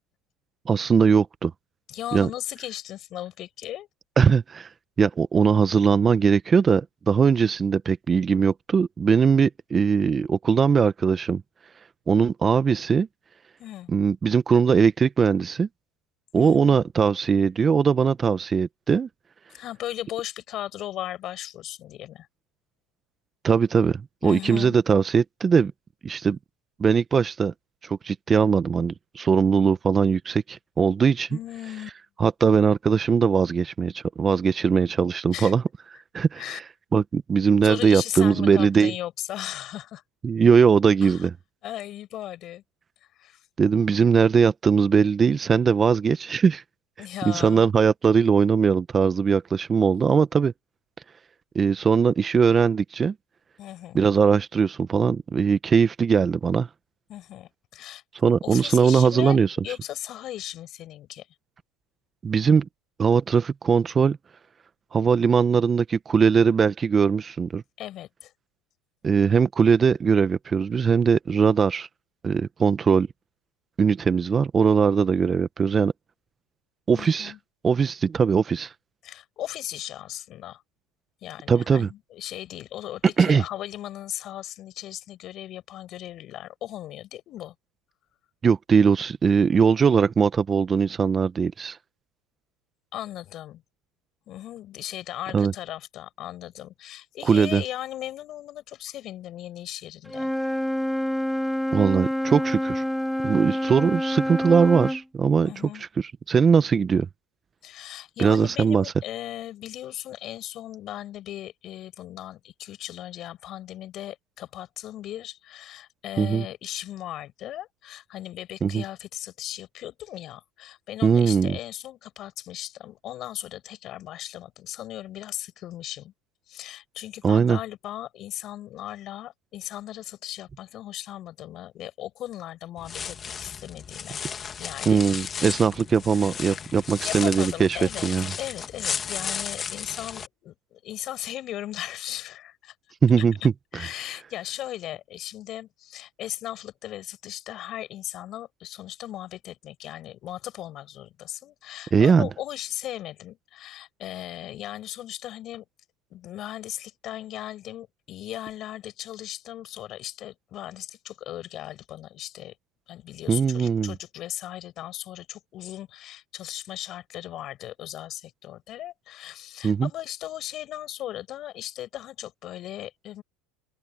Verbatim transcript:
Aslında yoktu. Ya Ya nasıl geçtin sınavı peki? ya o- ona hazırlanman gerekiyor da daha öncesinde pek bir ilgim yoktu. Benim bir e, okuldan bir arkadaşım, onun abisi Hı, m, bizim kurumda elektrik mühendisi. O hı. ona tavsiye ediyor. O da bana tavsiye etti. Ha böyle boş bir kadro var başvursun diye mi? Tabii tabii. Hı O ikimize hı. de tavsiye etti de işte ben ilk başta çok ciddiye almadım. Hani sorumluluğu falan yüksek olduğu için. Hmm. Hatta ben arkadaşımı da vazgeçmeye ça- vazgeçirmeye çalıştım falan. Bak bizim Sonra nerede işi sen yattığımız mi belli kaptın değil. yoksa? Yo yo o da girdi. Ha, iyi bari. Dedim bizim nerede yattığımız belli değil. Sen de vazgeç. Ya. İnsanların hayatlarıyla oynamayalım tarzı bir yaklaşımım oldu. Ama tabii e, sonradan işi öğrendikçe Hı hı. biraz araştırıyorsun falan. E, keyifli geldi bana. Hı hı. Sonra onun Ofis sınavına işi mi hazırlanıyorsun şimdi. yoksa saha işi mi seninki? Bizim hava trafik kontrol havalimanlarındaki kuleleri belki görmüşsündür. Evet. E, hem kulede görev yapıyoruz biz hem de radar e, kontrol ünitemiz var. Oralarda da görev yapıyoruz. Yani Hı ofis, hı. ofis değil tabii ofis. Ofis işi aslında. Yani Tabii tabii. hani şey değil. O da oradaki havalimanının sahasının içerisinde görev yapan görevliler olmuyor değil mi bu? Yok değil o e, yolcu olarak muhatap olduğun insanlar değiliz. Anladım. Hı hı. Şeyde arka Tabii tarafta anladım. kulede. İyi yani memnun olmana çok sevindim yeni iş yerinde. Vallahi çok şükür. Bu sorun sıkıntılar var ama Hı çok hı. şükür. Senin nasıl gidiyor? Biraz da Yani sen benim bahset. e, biliyorsun en son ben de bir e, bundan iki üç yıl önce yani pandemide kapattığım bir Hı hı, e, işim vardı. Hani bebek hı hı. kıyafeti satışı yapıyordum ya. Ben onu işte Hmm, en son kapatmıştım. Ondan sonra da tekrar başlamadım. Sanıyorum biraz sıkılmışım. Çünkü ben aynen. galiba insanlarla, insanlara satış yapmaktan hoşlanmadığımı ve o konularda muhabbet etmek istemediğimi, yani Hmm, esnaflık yapama, yap- yapmak istemediğini yapamadım. keşfettin Evet, yani. evet, evet. Yani insan insan sevmiyorum dermiş. Ya şöyle, e, şimdi esnaflıkta ve satışta her insanla sonuçta muhabbet etmek yani muhatap olmak zorundasın. E Ben yani. o, o işi sevmedim. Ee, Yani sonuçta hani mühendislikten geldim, iyi yerlerde çalıştım. Sonra işte mühendislik çok ağır geldi bana işte. Hani biliyorsun çocuk Hmm, çocuk vesaireden sonra çok uzun çalışma şartları vardı özel sektörde. hı hı, Ama işte o şeyden sonra da işte daha çok böyle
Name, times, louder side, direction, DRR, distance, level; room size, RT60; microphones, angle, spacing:
voice 1, 0.7-1.5 2.1-2.3 4.2-4.7 5.0-11.4 12.1-13.1 13.9-15.7 16.3-19.1 23.4-25.7 26.0-26.4 26.8-27.5 27.8-31.3 32.2-35.6 36.1-36.6 36.9-38.9 40.2-41.3 43.6-46.6 47.2-50.5 51.5-53.1 53.9-56.7 58.2-59.6 62.2-62.7 63.0-64.2 64.9-67.6 69.0-71.9 72.2-73.1 73.8-75.9 76.9-77.3 77.6-78.7 81.5-81.9 83.2-83.4 88.4-91.8 95.3-95.5 97.2-97.6 101.7-102.8 103.2-105.5 105.8-107.1 108.2-108.9 116.2-116.4 118.6-118.8 121.0-121.6 127.2-127.6 134.9-138.3 143.0-143.3 143.7-143.9 151.9-152.3 163.3-163.9 169.6-169.9, right 6 dB, 25° right, 1.0 m, -20 dB
voice 2, 1.9-3.9 13.6-13.9 16.3-16.8 19.5-22.3 24.2-24.8 31.3-31.9 35.3-35.5 36.4-36.6 37.6-40.0 41.0-41.3 41.6-42.6 43.2-43.5 47.0-47.7 53.6-54.0 57.1-58.0 58.4-59.4 59.6-61.3 67.8-68.3 76.9-77.4 79.0-80.6 81.2-87.5 92.9-93.6 94.3-100.3 105.4-105.8 107.6-126.1 126.5-134.2 134.6-135.0 136.4-136.6 137.0-142.7 143.2-155.7 156.1-162.5 162.9-173.2, left 13 dB, 50° left, 5.5 m, -37 dB
Wind instrument woodwind instrument, 100.1-105.0, equal, ahead, 4.5 m, -27 dB
sound 1, 132.8-140.3, left 7 dB, 30° left, 2.5 m, -34 dB
open air
supercardioid pair, 100°, 0 cm